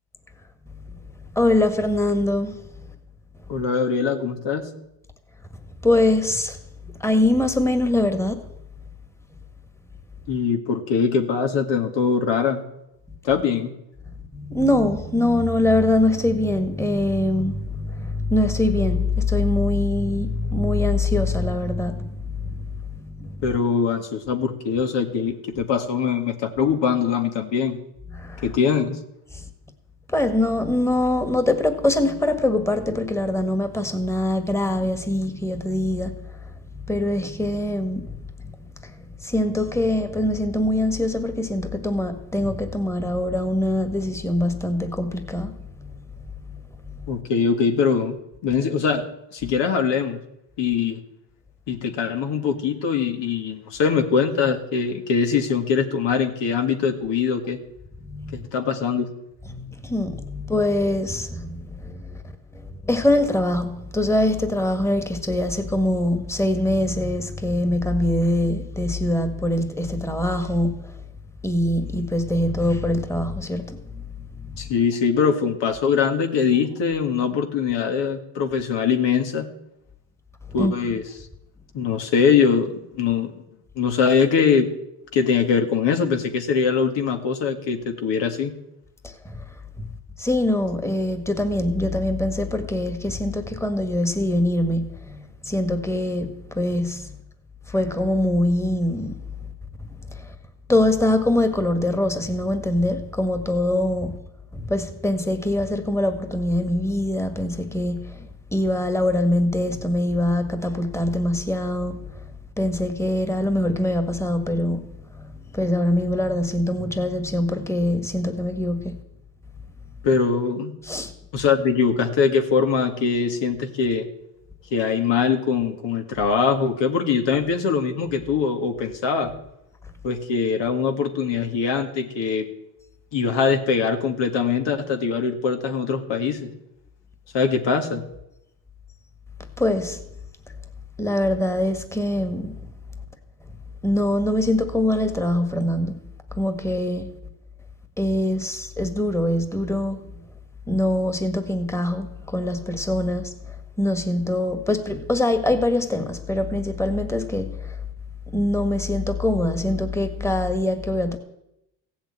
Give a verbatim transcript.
Hola Fernando, Hola Gabriela, ¿cómo estás? pues ahí más o menos la verdad. ¿Y por qué? ¿Qué pasa? Te noto rara. ¿Estás bien? No, no, no, la verdad no estoy bien. Eh, no estoy bien, estoy muy, muy ansiosa, la verdad. Pero ansiosa, ¿por qué? O sea, ¿qué, qué te pasó? Me, me estás preocupando a mí también. ¿Qué tienes? Pues no, no, no te preocupes, o sea, no es para preocuparte porque la verdad no me pasó nada grave así que yo te diga, pero es que siento que, pues me siento muy ansiosa porque siento que toma, tengo que tomar ahora una decisión bastante complicada. Ok, ok, pero, ven, o sea, si quieres hablemos y, y te calmas un poquito y, y, no sé, me cuentas qué, qué decisión quieres tomar, en qué ámbito de tu vida o qué, qué está pasando. Pues es con el trabajo. Tú sabes, este trabajo en el que estoy hace como seis meses, que me cambié de, de ciudad por el- este trabajo y, y pues dejé todo por el trabajo, ¿cierto? Sí, sí, pero fue un paso grande que diste, una oportunidad eh, profesional inmensa. Pues no sé, yo no, no sabía que, que tenía que ver con eso, pensé que sería la última cosa que te tuviera así. Sí, no, eh, yo también, yo también pensé porque es que siento que cuando yo decidí venirme, siento que pues fue como muy, todo estaba como de color de rosa, si me hago entender, como todo, pues pensé que iba a ser como la oportunidad de mi vida, pensé que iba laboralmente esto me iba a catapultar demasiado, pensé que era lo mejor que me había pasado, pero pues ahora mismo la verdad siento mucha decepción porque siento que me equivoqué. Pero, o sea, ¿te equivocaste de qué forma? ¿Qué sientes que, que hay mal con, con el trabajo? ¿Qué? Porque yo también pienso lo mismo que tú, o, o pensaba, pues que era una oportunidad gigante, que ibas a despegar completamente, hasta te iba a abrir puertas en otros países. O sea, ¿qué pasa? Pues la verdad es que no, no me siento cómoda en el trabajo, Fernando. Como que es, es duro, es duro. No siento que encajo con las personas. No siento, pues, pri- o sea, hay, hay varios temas, pero principalmente es que no me siento cómoda. Siento que cada día que voy a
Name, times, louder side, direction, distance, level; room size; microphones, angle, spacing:
voice 1, 1.3-2.7 5.8-6.6 6.8-8.4 13.1-13.2 14.3-23.4 28.1-28.5 29.3-29.5 30.1-46.0 46.8-47.1 58.0-58.5 59.5-62.2 62.5-71.0 71.4-74.6 80.6-80.7 89.0-89.9 90.2-97.2 97.7-99.5 99.8-100.3 100.7-104.2 104.5-112.3 112.6-119.0 120.8-121.1 139.6-140.0 141.0-142.7 143.8-146.0 146.3-147.1 148.0-150.0 150.7-157.8 158.3-161.2, left 1 dB, 5° left, 1.8 m, -23 dB
voice 2, 3.5-4.7 10.3-12.6 13.2-13.7 23.4-27.8 28.4-29.0 47.1-48.1 48.4-49.0 49.3-50.2 50.6-51.0 51.7-57.6 58.3-59.1 74.6-79.5 80.5-81.0 81.7-83.3 83.8-84.7 85.1-88.5 120.0-120.7 121.3-124.1 124.7-129.3 130.0-132.5 133.1-136.5 137.3-138.0, left 6 dB, 70° left, 2.1 m, -22 dB
15.5 x 7.2 x 9.0 m
supercardioid pair, 85°, 44 cm